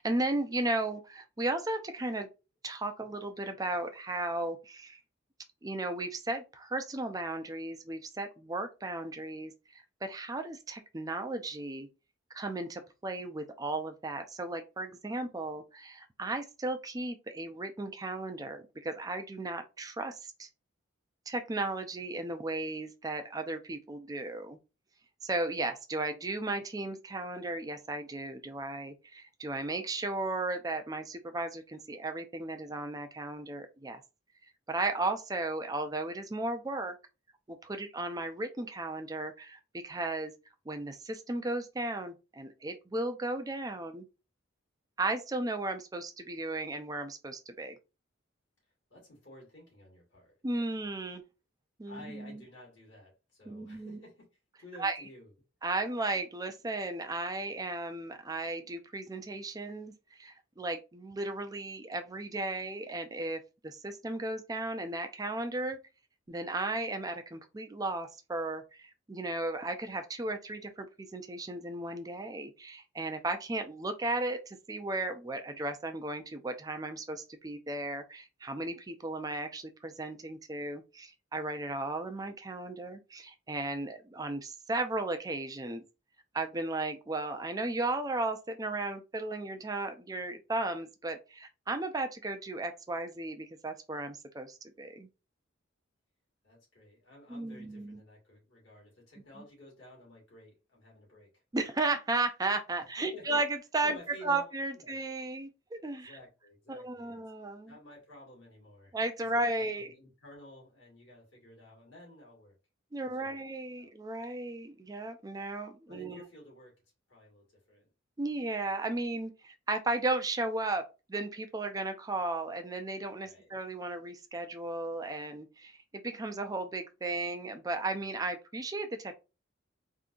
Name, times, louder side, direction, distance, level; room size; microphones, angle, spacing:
voice 1, 0.0-2.3 2.6-5.0 5.6-9.5 10.0-11.9 12.3-20.5 21.3-24.6 25.2-34.0 34.7-36.9 37.5-40.3 40.7-44.1 45.0-47.8 50.4-51.2 51.8-52.4 53.5-54.0 54.8-55.0 55.6-65.8 66.3-85.8 86.3-95.1 97.3-98.0 101.5-104.0 104.2-106.2 106.7-107.7 108.9-109.9 112.9-116.2 118.2-125.8 126.0-129.1, right 2 dB, 20° right, 0.4 m, -35 dB
voice 2, 48.9-50.4 51.9-54.3 54.6-55.3 96.4-101.4 102.8-103.4 103.8-104.5 104.7-104.9 106.0-107.2 107.7-109.0 109.6-112.6 113.0-113.4 113.8-113.9 115.9-116.8 117.1-117.9 123.2-123.5, left 1 dB, 60° left, 1.8 m, -53 dB
3.7 x 2.7 x 2.4 m
head